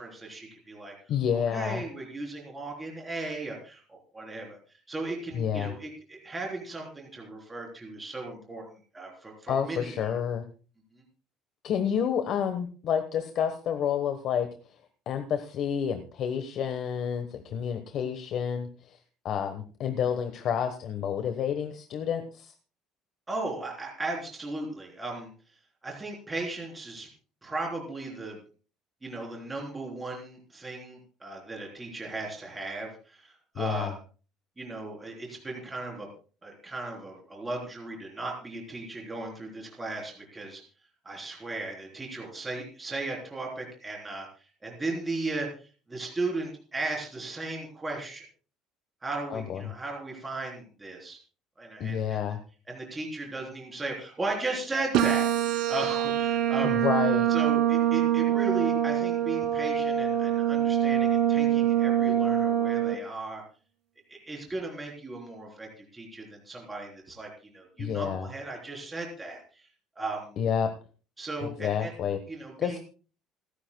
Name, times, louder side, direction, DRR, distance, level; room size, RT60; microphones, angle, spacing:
voice 1, 0.0-0.9 1.3-10.2 10.9-11.0 23.3-25.3 25.8-27.1 27.4-28.4 29.0-34.0 34.6-36.1 36.4-40.6 41.0-48.3 49.0-51.2 51.6-52.2 52.7-56.9 57.3-63.4 64.1-69.7 70.0-70.3 71.2-71.9 72.3-72.8, right 2 dB, 10° right, -1 dB, 3.7 m, -36 dB
voice 2, 1.1-1.8 5.3-5.7 9.5-10.4 11.6-14.5 15.1-19.0 19.2-22.5 33.5-33.9 49.3-49.6 51.8-52.4 56.6-57.3 67.8-68.3 70.4-70.7 71.4-72.2 72.6-72.8, left 8 dB, 45° left, 7 dB, 1.1 m, -29 dB
sound 1, 54.9-62.9, right 10 dB, 70° right, 2.4 m, -24 dB
28.5 x 9.9 x 2.2 m, 0.37 s
cardioid pair, 175°, 0 cm